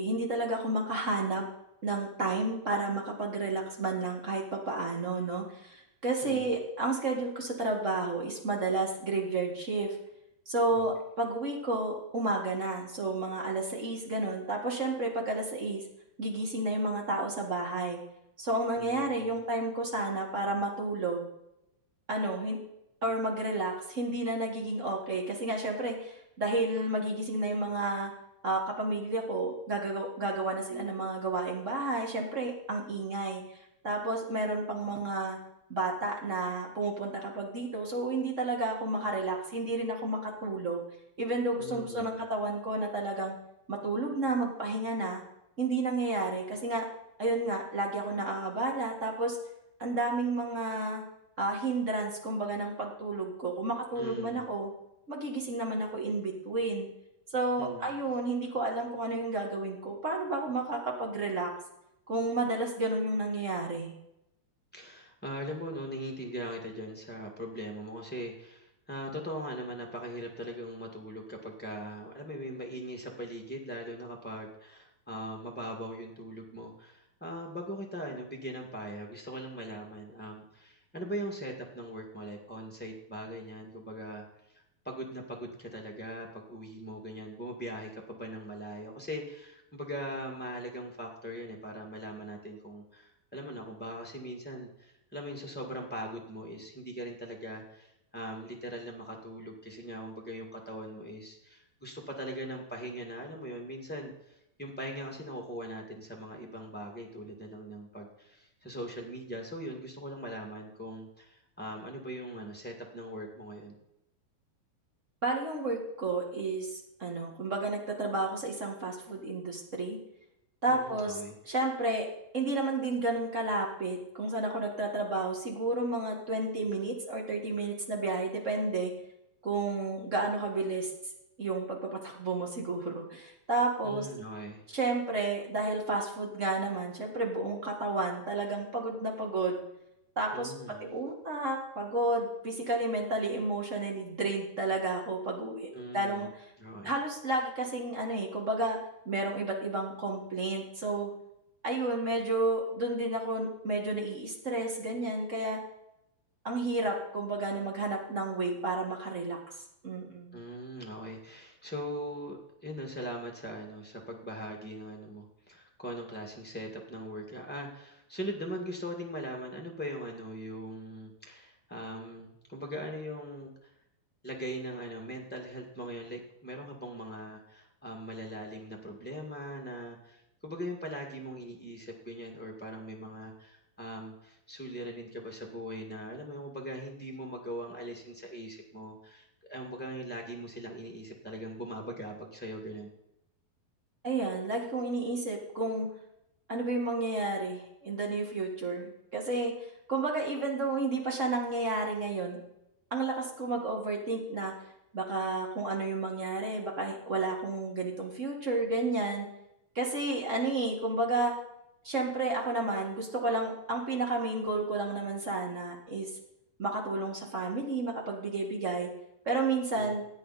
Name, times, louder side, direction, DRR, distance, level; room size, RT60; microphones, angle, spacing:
voice 1, 0.0-1.5 1.8-10.0 10.4-15.8 16.2-18.0 18.4-21.3 22.1-22.6 23.0-28.1 28.4-33.4 33.8-35.4 35.7-40.8 41.2-43.3 43.7-45.2 45.6-46.9 47.2-49.4 49.8-51.0 51.4-54.7 55.1-56.9 57.3-61.5 62.1-63.9 115.2-120.0 120.6-121.2 121.4-122.1 122.3-128.9 129.4-130.9 131.4-134.1 134.7-139.6 140.1-140.5 140.8-146.3 146.8-148.8 149.0-151.1 151.6-155.6 156.4-159.4 159.8-160.4 194.0-195.9 196.5-199.5 199.9-202.4 202.9-204.5 204.9-209.3 209.7-211.3 211.8-216.1 216.6-218.9 219.2-220.0, right 2 dB, 30° right, 0 dB, 1.3 m, -31 dB
voice 2, 18.8-19.3 41.6-42.2 53.9-54.4 57.6-57.9 64.7-84.2 84.5-113.8 120.7-121.3 133.8-134.6 140.3-140.9 145.7-146.3 146.6-146.9 160.3-173.7 174.2-192.9 219.7-220.0, equal, 15° left, 1 dB, 0.3 m, -41 dB
15.5 x 9.3 x 4.2 m, 0.83 s
omnidirectional pair, 4.3 m